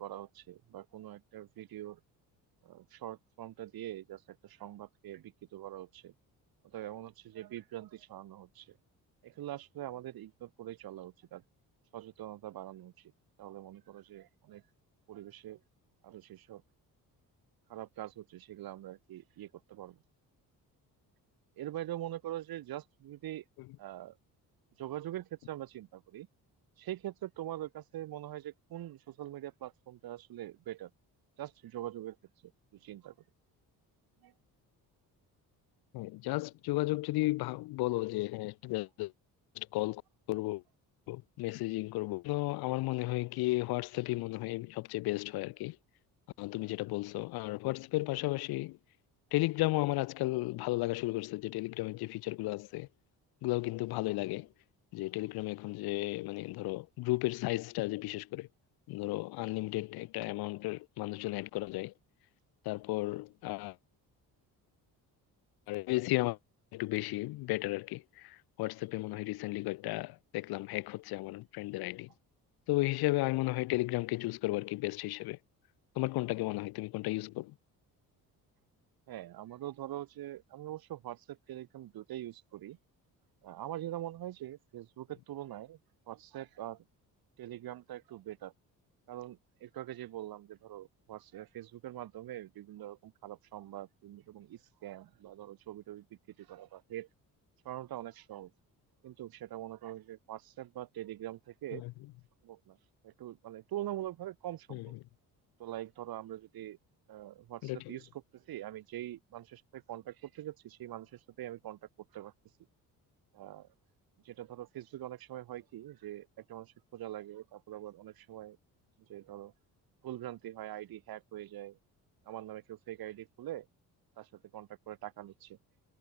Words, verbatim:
করা হচ্ছে বা কোনো একটা ভিডিওর শর্ট ফর্মটা দিয়ে জাস্ট একটা সংবাদকে বিকৃত করা হচ্ছে অথবা এমন হচ্ছে যে বিভ্রান্তি ছড়ানো হচ্ছে, এগুলো আসলে আমাদের ইগনোর করেই চলা উচিত আর সচেতনতা বাড়ানো উচিত। তাহলে মনে করো যে অনেক পরিবেশে আরো যেসব খারাপ কাজ হচ্ছে সেগুলো আমরা আর কি ইয়ে করতে পারবো। এর বাইরেও মনে করো যে জাস্ট যদি আহ যোগাযোগের ক্ষেত্রে আমরা চিন্তা করি, সেই ক্ষেত্রে তোমার কাছে মনে হয় যে কোন সোশ্যাল মিডিয়া প্ল্যাটফর্মটা আসলে বেটার, জাস্ট যোগাযোগের ক্ষেত্রে যদি চিন্তা করি? জাস্ট যোগাযোগ যদি ভা- বলো যে হ্যাঁ কল করব, মেসেজিং করব, তো আমার মনে হয় কি হোয়াটসঅ্যাপই মনে হয় সবচেয়ে বেস্ট হয় আর কি। আহ, তুমি যেটা বলছো, আর হোয়াটসঅ্যাপের পাশাপাশি টেলিগ্রামও আমার আজকাল ভালো লাগা শুরু করছে, যে টেলিগ্রামের যে ফিচার গুলো আছে ওগুলাও কিন্তু ভালোই লাগে। যে টেলিগ্রামে এখন যে মানে ধরো গ্রুপের সাইজটা যে বিশেষ করে ধরো আনলিমিটেড একটা অ্যামাউন্টের মানুষজন অ্যাড করা যায়। তারপর আহ প্রাইভেসি আমার একটু বেশি বেটার আর কি। হোয়াটসঅ্যাপে মনে হয় রিসেন্টলি কয়েকটা দেখলাম হ্যাক হচ্ছে আমার ফ্রেন্ডদের আইডি, তো ওই হিসেবে আমি মনে হয় টেলিগ্রামকে চুজ করবো আর কি বেস্ট হিসেবে। তোমার কোনটাকে মনে হয়, তুমি কোনটা ইউজ করো? হ্যাঁ, আমারও ধরো যে আমি অবশ্য হোয়াটসঅ্যাপ টেলিগ্রাম দুটাই ইউজ করি। আহ, আমার যেটা মনে হয় যে ফেসবুকের তুলনায় হোয়াটসঅ্যাপ আর টেলিগ্রামটা একটু বেটার। কারণ একটু আগে যে বললাম যে ধরো হোয়াটসঅ্যাপ ফেসবুকের মাধ্যমে বিভিন্ন রকম খারাপ সংবাদ, বিভিন্ন রকম স্ক্যাম বা ধরো ছবি টবি বিকৃতি করা বা হেট ছড়ানোটা অনেক সহজ, কিন্তু সেটা মনে করো যে হোয়াটসঅ্যাপ বা টেলিগ্রাম থেকে হুম সম্ভব না, একটু মানে তুলনামূলকভাবে কম হুম সম্ভব। হুম, তো লাইক ধরো আমরা যদি এটা হোয়াটসঅ্যাপ ঠিক। ইউজ করতেছি, আমি যেই মানুষের সাথে কন্ট্যাক্ট করতে যাচ্ছি সেই মানুষের সাথে আমি কন্ট্যাক্ট করতে পারতেছি। আহ, যেটা ধরো ফেসবুকে অনেক সময় হয় কি যে একটা মানুষের খোঁজা লাগে, তারপর আবার অনেক সময় যে ধরো ভুলভ্রান্তি হয়, আইডি হ্যাক হয়ে যায়, আমার নামে কেউ ফেক আইডি খুলে তার সাথে কন্ট্যাক্ট করে টাকা নিচ্ছে।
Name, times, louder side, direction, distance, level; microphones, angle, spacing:
voice 1, 0.0-2.0 2.6-6.1 6.6-8.8 9.2-11.4 11.9-13.1 13.4-14.6 15.1-15.6 16.0-16.6 17.7-20.0 21.6-23.4 23.8-24.2 24.8-26.3 26.8-30.9 31.4-32.2 32.4-33.1 34.2-34.3 55.1-55.2 79.1-82.8 83.4-85.8 86.1-86.8 87.4-88.5 89.1-96.1 96.4-97.1 97.6-98.5 99.0-101.8 102.4-102.8 103.0-104.9 105.6-106.8 107.1-111.8 112.1-112.3 113.3-113.7 114.2-118.6 119.1-119.5 120.0-121.8 122.3-123.7 124.2-125.6, right 13 dB, 75° right, 4.2 m, -43 dB
voice 2, 35.9-39.1 39.6-40.0 40.3-40.6 41.1-45.8 46.4-48.8 49.3-52.9 53.4-54.5 54.9-58.5 58.9-61.9 62.6-63.8 65.7-66.4 66.7-72.1 72.7-75.4 76.0-77.5 101.7-101.9 104.7-104.9 107.6-107.8, left 20 dB, 80° left, 0.6 m, -34 dB
cardioid pair, 130°, 36 cm